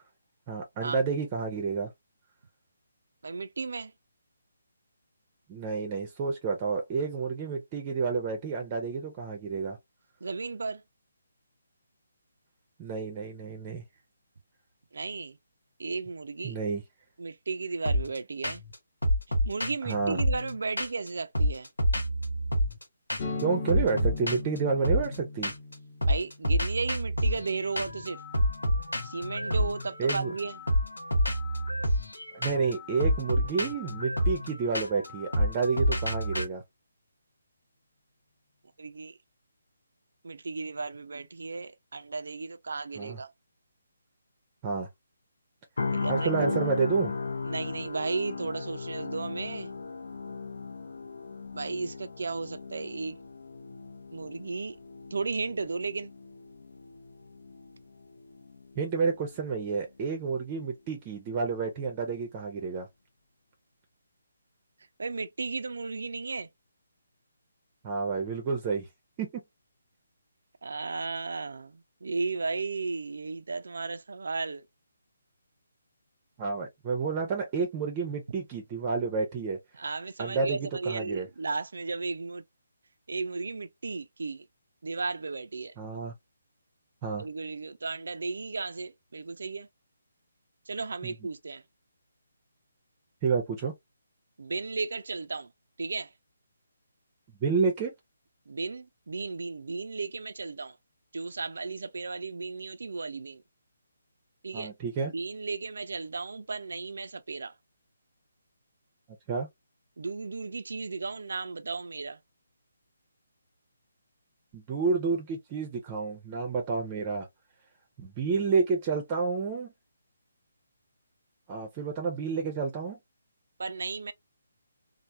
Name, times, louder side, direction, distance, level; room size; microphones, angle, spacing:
voice 1, 0.5-1.9 5.5-9.8 12.8-13.8 16.4-16.8 19.8-20.2 23.4-25.5 30.0-30.3 32.3-36.6 43.0-43.2 44.6-44.9 46.1-47.1 58.8-62.9 67.8-68.9 69.2-69.4 76.4-79.6 80.2-81.3 85.8-86.1 87.0-87.3 91.0-91.1 93.2-93.7 97.4-97.9 104.5-105.1 109.3-109.5 114.5-117.3 118.0-119.7 121.5-123.0, right 5 dB, 25° right, 0.6 m, -30 dB
voice 2, 3.2-3.9 10.2-10.8 14.9-15.4 15.8-16.5 17.2-18.6 19.5-21.7 26.1-28.2 29.0-30.6 38.8-39.2 40.2-43.3 45.9-46.6 47.5-49.7 51.5-53.2 54.1-54.8 55.1-56.1 65.0-66.5 70.6-74.6 79.8-82.4 83.1-84.4 84.8-85.7 87.2-89.7 90.7-91.6 94.4-95.5 95.8-96.1 98.5-100.8 101.1-103.4 104.4-104.7 105.1-107.5 110.0-112.2 123.6-124.1, right 4 dB, 65° right, 0.3 m, -34 dB
sound 1, 17.9-18.2 18.4-18.8 19.0-21.1 21.3-22.8 23.1-23.4 23.7-25.7 26.0-36.4, equal, 90° left, 1.0 m, -28 dB
sound 2, 23.2-30.8, left 3 dB, 40° left, 1.0 m, -41 dB
sound 3, 45.8-59.8 60.1-60.3, left 4 dB, 65° left, 0.5 m, -38 dB
3.2 x 2.1 x 2.5 m
figure-of-eight pair, 145°, 0 cm